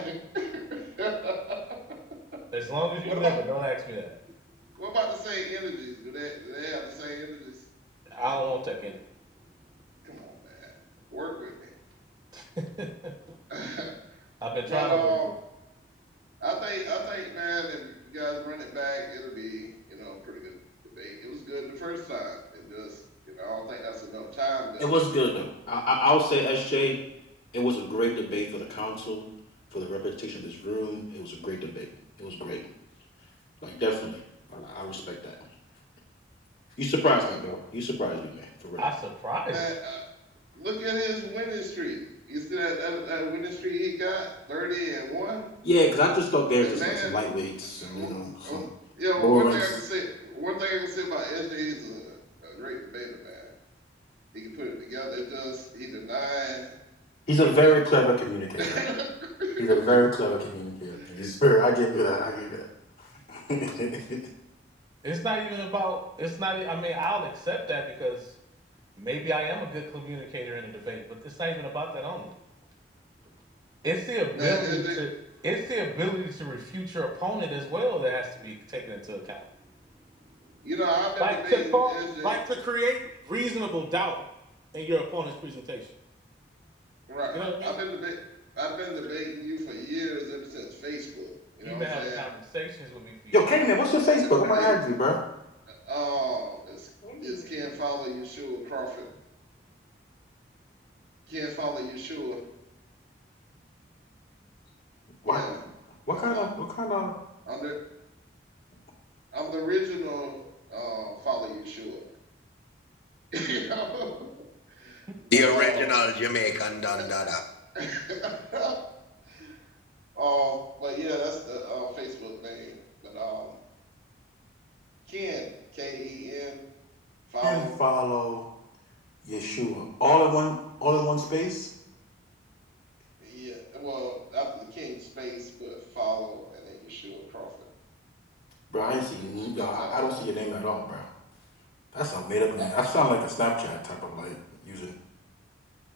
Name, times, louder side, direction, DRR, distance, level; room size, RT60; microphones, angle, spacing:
voice 1, 0.0-1.8 3.0-3.4 4.8-7.6 10.0-10.7 11.1-11.7 13.5-13.9 14.7-15.3 16.4-20.6 20.9-23.0 23.3-24.9 26.7-27.0 37.1-37.4 39.5-40.0 40.5-45.5 46.6-47.1 47.7-48.1 48.4-48.6 49.0-53.5 54.3-56.7 57.6-57.7 58.6-59.6 60.9-61.2 74.3-75.0 80.6-82.3 87.1-88.1 88.6-92.3 94.2-94.7 95.7-96.9 97.2-99.1 101.3-102.4 105.2-105.6 106.1-106.5 107.5-107.7 109.3-110.4 110.7-112.1 113.3-114.3 114.8-115.9 117.7-118.7 119.2-119.6 120.1-123.5 125.1-126.6 127.3-127.8 133.2-137.5 139.2-140.2 142.6-142.7, right 2 dB, 75° right, -3 dB, 3.2 m, -33 dB
voice 2, 2.5-4.1 8.1-9.0 12.3-13.1 14.4-15.1 38.8-39.6 57.4-57.5 65.0-68.3 69.0-72.3 73.8-75.1 75.4-79.5 81.2-81.9 82.2-84.2 84.7-85.9 87.3-87.7 89.0-89.1 91.6-93.3 115.1-115.2, right 1 dB, 20° right, 0 dB, 0.9 m, -30 dB
voice 3, 24.8-27.0 27.5-29.3 29.7-31.9 32.2-32.6 33.6-34.2 34.5-35.3 36.8-38.8 45.6-48.6 49.2-49.6 57.3-58.7 59.6-62.7 63.3-64.2 93.3-95.2 97.0-97.4 105.2-105.6 106.1-107.1 127.4-128.5 129.3-131.7 138.7-141.1 141.9-144.4 144.6-144.9, equal, 55° left, -7 dB, 2.6 m, -26 dB
voice 4, 115.3-117.4, left 4 dB, 80° left, 5 dB, 1.0 m, -24 dB
17.0 x 6.1 x 2.5 m, 0.92 s
head